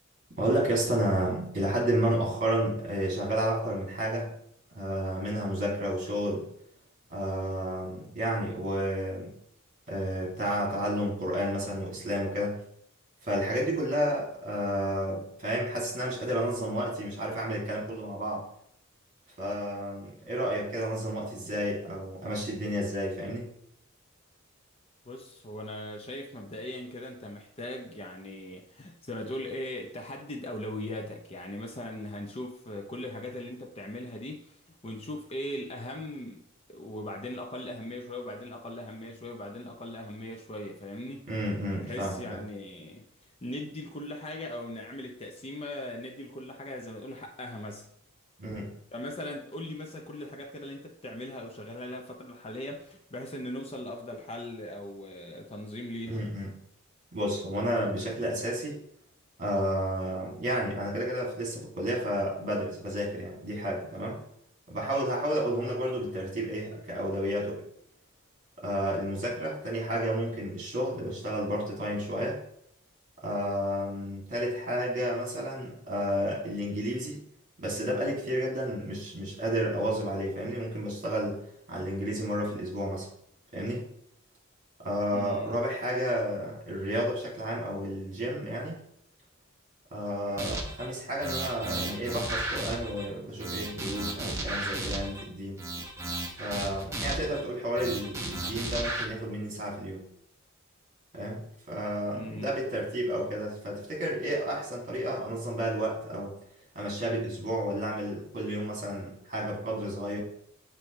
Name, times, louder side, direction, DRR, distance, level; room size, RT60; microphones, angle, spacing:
voice 1, 0.4-4.3 4.7-6.5 7.1-9.4 9.9-12.6 13.2-18.5 19.4-23.5 41.3-42.4 48.4-48.7 56.1-56.5 57.1-58.8 59.4-64.2 64.7-67.6 68.6-72.4 73.2-77.2 77.6-81.4 81.7-83.1 83.5-83.9 84.8-88.8 89.9-95.6 96.4-100.1 101.1-106.3 106.7-110.2, equal, 35° right, -3 dB, 2.4 m, -31 dB
voice 2, 25.0-41.3 41.7-43.1 43.4-47.9 48.9-56.3 85.1-85.5 102.1-102.5, left 1 dB, 30° left, 2 dB, 0.6 m, -39 dB
sound 1, 90.4-90.9 91.2-93.1 93.4-95.2 95.6-97.4 97.8-99.1, right 2 dB, 15° right, 0.8 m, -34 dB
8.0 x 4.5 x 3.1 m, 0.70 s
head